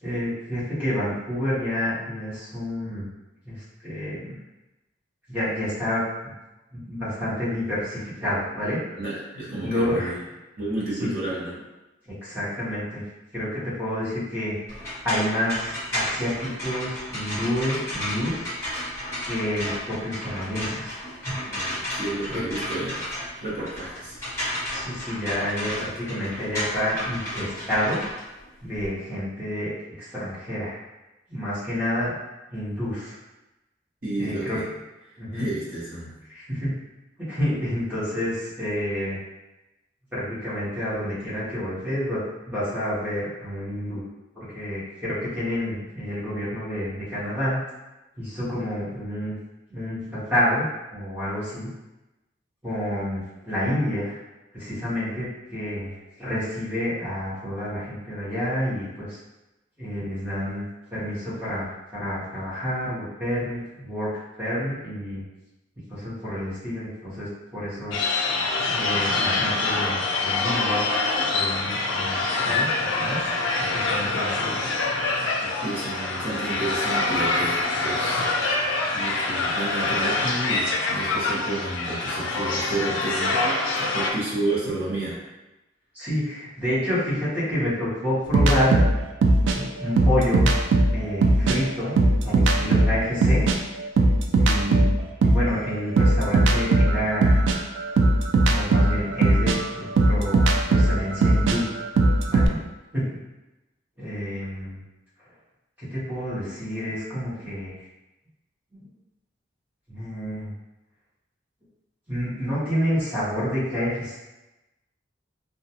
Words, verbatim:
Eh, fíjate que Vancouver ya no es un, este, ya, ya está bastante diversificado, ¿vale? Ándale, es como que Yo, muy, muy sí, multicultural, ¿no? exactamente. Creo que te puedo decir que hay más asiáticos, hindúes, hindús que los propios canadienses. Sí, yo creo que he visto reportajes. Sí, sí, ya, ya prácticamente ya está infestado de gente extranjera, más que nada hindús. Y es Eh, lo creo, que he ujú. visto eso. Entonces, eh, prácticamente a donde quiera que voltees va- vas a ver a un hindú, porque creo que tienen el gobierno de, de Canadá hizo como un, un tratado o algo así con la India, precisamente, que recibe a toda la gente de allá y pues eh, les dan permiso para, para trabajar, work permit, work permit y, y cosas por el estilo. Entonces, por eso eh, la gente de, de India, de, de- ¿verdad? Ajá, exactamente así es. Sí, es una- bastante interesante lo que los, los que van a traer aquí, en especial con lo que se quiere hacer aquí, aquí su gastronomía. Sí, de hecho, fíjate que me tocó probar un pollo eh, frito al estilo K F C. Y, y bueno, el restaurante era, o más bien es de pro- procedencia hindú, ¿vale? Em, ¿Qué te puedo decir? Es como que mm, n- no tiene el sabor de K F C,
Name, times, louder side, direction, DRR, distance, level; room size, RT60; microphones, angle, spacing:
voice 1, 0.0-3.1 3.4-4.4 5.3-6.3 6.7-8.8 9.5-10.1 11.0-11.1 12.1-13.0 13.3-14.6 15.0-18.5 19.3-20.9 21.2-21.4 22.3-22.4 24.7-28.0 28.6-29.7 30.0-30.8 31.3-32.1 32.5-33.2 34.2-34.6 35.2-35.5 36.3-36.8 37.3-39.2 40.1-42.2 42.5-44.0 44.4-47.6 48.2-49.3 49.7-51.7 52.6-54.2 54.5-55.9 56.2-59.2 59.8-60.6 60.9-64.1 64.4-65.2 65.9-68.0 68.7-70.8 71.3-72.7 72.9-73.2 73.6-74.6 85.9-88.9 89.5-92.0 92.2-93.4 94.3-94.9 95.2-97.4 98.4-101.7 102.3-102.6 102.9-103.1 104.0-104.8 105.8-107.7 108.7-108.8 109.9-110.5 112.1-114.2, equal, 10° right, -11 dB, 0.9 m, -29 dB
voice 2, 8.9-10.2 10.6-11.6 21.4-23.0 23.3-24.2 34.0-34.7 35.3-36.1 54.7-54.8 75.4-85.2, right 2 dB, 50° right, -8 dB, 0.9 m, -31 dB
sound 1, 14.7-28.9, left 1 dB, 15° left, 1.3 m, -33 dB
sound 2, 67.9-84.1, left 3 dB, 75° left, 0.4 m, -25 dB
sound 3, 88.3-91.6 91.9-95.5 96.0-102.5, right 2 dB, 75° right, 0.3 m, -19 dB
2.3 x 2.3 x 2.8 m, 1.0 s
head